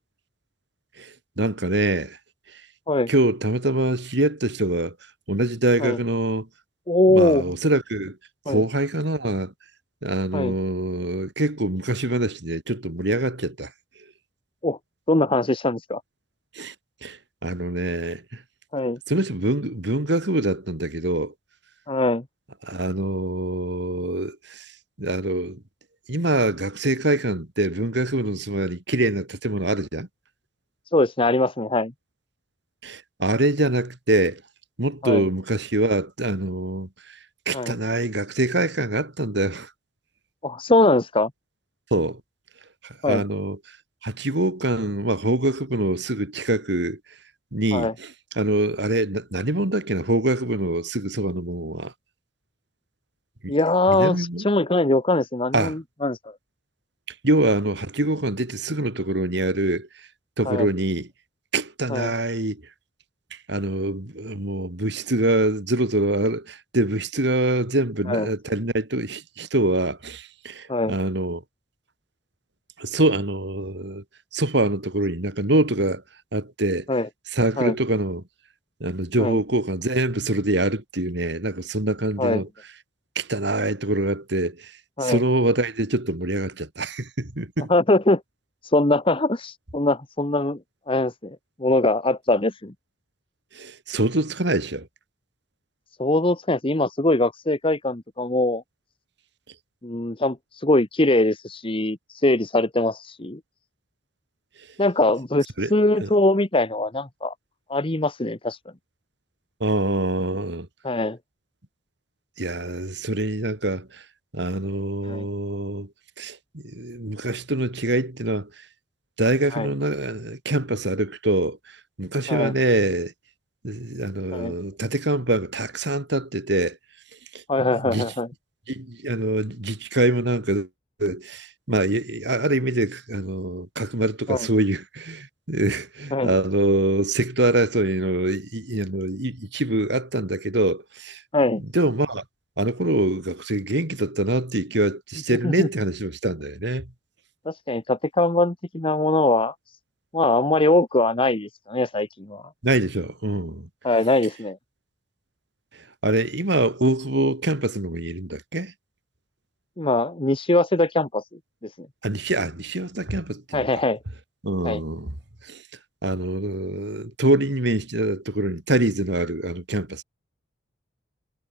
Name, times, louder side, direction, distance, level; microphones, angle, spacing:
voice 1, 1.0-2.2 2.5-2.6 3.1-4.9 5.3-6.5 7.1-8.2 8.5-9.5 10.0-13.7 16.5-16.7 17.0-18.4 19.1-21.3 22.6-24.7 25.0-25.6 26.1-30.1 32.8-34.4 34.8-37.2 37.5-39.7 41.9-42.2 42.8-43.6 44.0-47.0 47.5-51.9 53.4-53.5 53.9-54.5 55.5-55.8 57.2-59.9 60.4-61.1 61.5-62.6 63.5-71.4 72.8-74.0 74.3-76.0 76.3-76.8 77.3-78.2 78.8-82.5 83.1-84.7 85.0-87.7 93.5-94.9 105.6-105.7 106.0-106.1 109.6-110.7 112.4-114.0 114.3-115.9 116.2-118.5 119.2-121.6 122.0-123.1 123.6-126.8 127.3-127.4 127.7-128.1 128.7-130.7 131.0-141.2 141.6-142.2 142.6-146.9 152.6-153.7 156.0-158.7 162.0-163.7 164.4-165.1 165.4-165.6 166.0-170.0, right 1 dB, 60° right, 3.0 m, -24 dB
voice 2, 6.9-7.4 8.5-8.6 10.3-10.5 14.6-14.8 15.1-16.0 18.7-19.0 21.9-22.2 30.9-31.9 35.0-35.2 37.5-37.7 40.4-41.3 43.0-43.2 47.7-47.9 53.5-56.2 60.4-60.7 61.9-62.1 68.1-68.3 70.7-70.9 76.9-77.1 77.6-77.7 79.2-79.4 82.2-82.4 85.0-85.2 87.7-88.2 88.6-90.6 90.9-92.7 96.0-98.6 99.8-103.4 104.8-107.3 107.7-108.6 110.8-111.2 115.1-115.3 119.5-119.7 122.3-122.5 124.3-124.5 127.5-128.3 134.3-134.5 136.1-136.4 141.3-141.6 145.4-145.7 147.4-149.5 150.1-152.4 153.8-154.6 159.8-161.2 161.6-161.7 163.5-164.0 164.6-164.8, left 2 dB, 30° left, 1.3 m, -22 dB
head